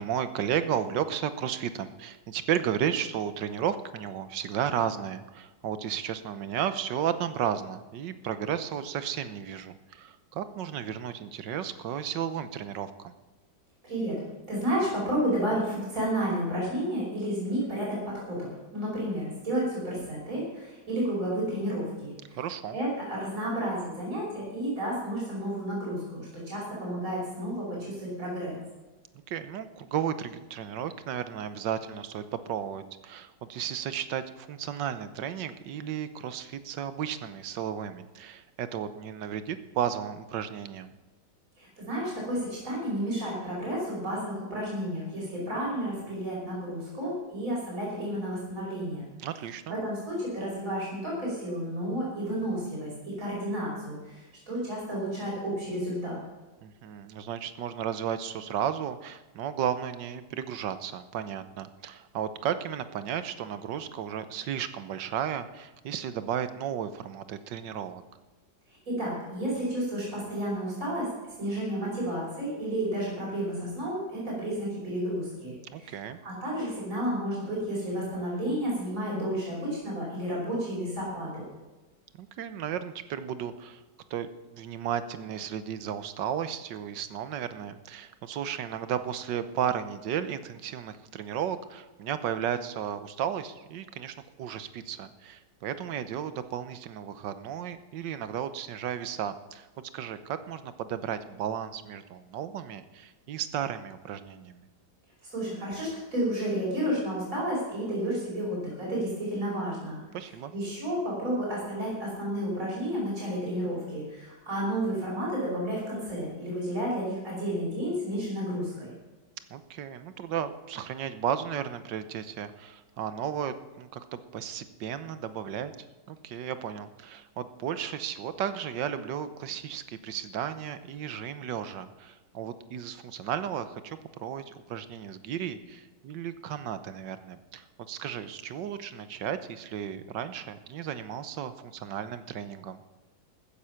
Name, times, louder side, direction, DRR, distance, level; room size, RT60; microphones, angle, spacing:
voice 1, 0.0-13.1 22.4-22.8 29.3-40.9 49.2-49.8 56.6-68.0 75.6-76.2 82.2-83.8 84.1-99.7 99.9-104.7 110.1-110.5 119.5-125.7 126.1-142.8, right 9 dB, 85° right, 12 dB, 1.6 m, -34 dB
voice 2, 13.8-14.2 14.5-22.4 22.7-28.6 41.6-49.1 49.7-56.2 68.9-71.1 71.4-75.5 75.8-81.5 105.3-110.0 110.5-118.9, equal, 50° right, -5 dB, 5.7 m, -31 dB
14.5 x 9.7 x 5.8 m, 1.2 s
omnidirectional pair, 1.9 m